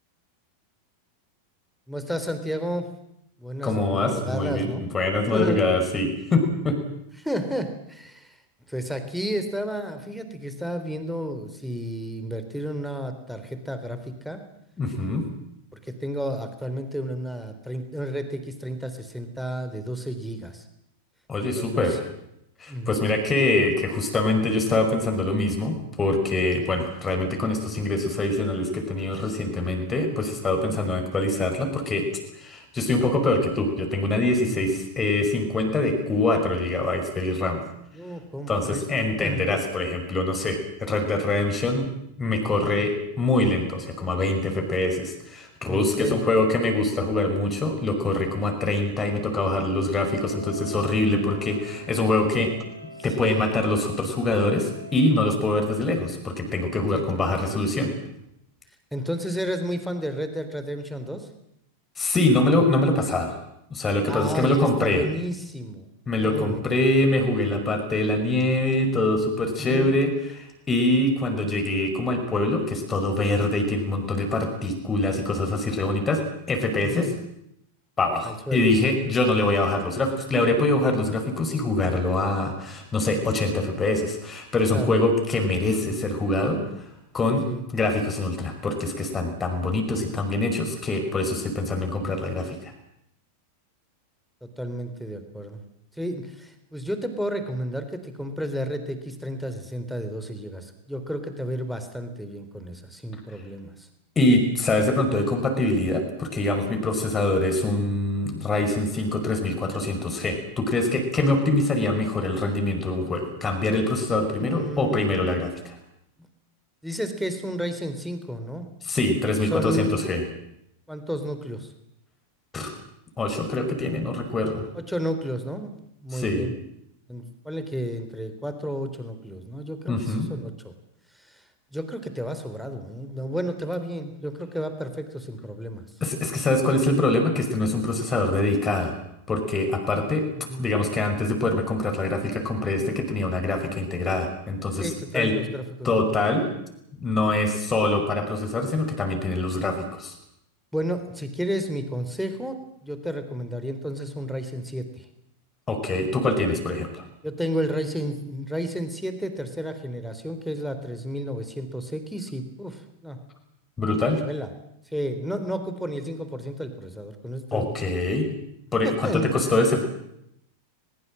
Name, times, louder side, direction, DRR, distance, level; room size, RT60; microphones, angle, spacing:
voice 1, 1.9-2.9 3.4-4.8 5.1-5.6 7.2-8.4 8.7-14.4 15.7-20.6 21.5-22.1 22.7-23.1 30.6-30.8 37.9-38.8 39.2-39.4 45.6-46.4 53.2-54.4 56.9-57.6 58.9-61.3 64.1-65.9 66.2-66.6 69.6-69.9 76.8-77.1 78.2-78.7 84.7-85.0 87.4-87.6 94.4-95.6 96.0-103.9 114.3-115.1 116.2-116.3 116.8-118.7 119.5-120.0 120.9-121.7 124.7-126.6 127.1-130.7 131.2-131.4 131.7-135.8 140.4-140.6 144.8-146.3 150.7-155.1 157.2-163.2 164.2-164.5 164.9-167.9 168.8-169.3, equal, ahead, 8 dB, 3.7 m, -32 dB
voice 2, 3.6-6.8 14.8-15.3 21.3-22.0 22.6-32.1 32.3-37.6 38.5-41.9 42.2-52.5 53.0-57.9 62.0-63.4 63.7-65.0 66.1-76.2 76.5-77.1 78.0-86.6 87.1-87.5 87.7-92.7 104.2-115.8 118.8-120.2 122.5-122.7 123.2-124.6 126.1-126.5 129.9-130.3 136.0-139.0 139.3-140.2 140.6-145.3 145.8-146.5 147.0-150.1 155.7-157.0 163.8-164.2 167.5-168.3 168.7-169.8, left 2 dB, 20° left, 5 dB, 5.5 m, -24 dB
sound 1, 49.4-55.2, equal, 85° left, 3.8 m, -40 dB
22.0 x 22.0 x 7.7 m, 0.77 s
figure-of-eight pair, 90°, 0 cm